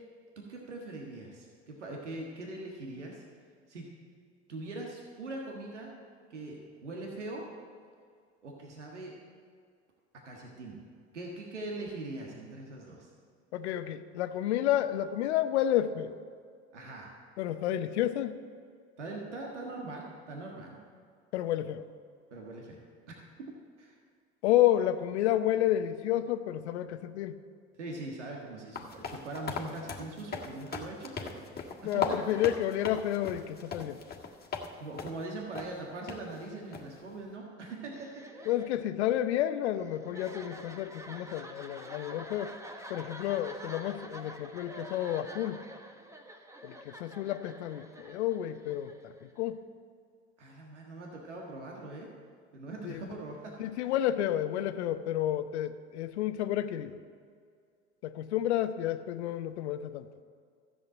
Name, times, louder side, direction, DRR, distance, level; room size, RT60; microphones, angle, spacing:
voice 1, 0.4-3.2 3.7-3.9 4.5-6.0 6.3-7.5 8.4-9.1 10.2-10.8 11.1-13.1 16.7-17.1 19.0-20.8 22.3-23.9 27.8-31.5 31.8-32.5 34.8-38.5 50.4-52.1 52.5-53.9, right 2 dB, 85° right, -1 dB, 1.6 m, -42 dB
voice 2, 13.5-16.2 17.4-18.4 21.3-21.9 24.4-27.4 31.8-34.0 38.5-42.5 42.9-45.6 46.6-49.6 52.8-53.0 53.6-57.0 58.0-60.1, left 12 dB, 70° left, 11 dB, 0.8 m, -30 dB
sound 1, 28.7-34.7 35.0-35.2 35.5-35.7 36.1-36.2 36.7-37.0, left 5 dB, 25° left, 1.7 m, -38 dB
sound 2, 37.9-49.6, right 1 dB, 10° right, 1.2 m, -48 dB
13.5 x 7.8 x 7.7 m, 2.1 s
hypercardioid pair, 70°, 35 cm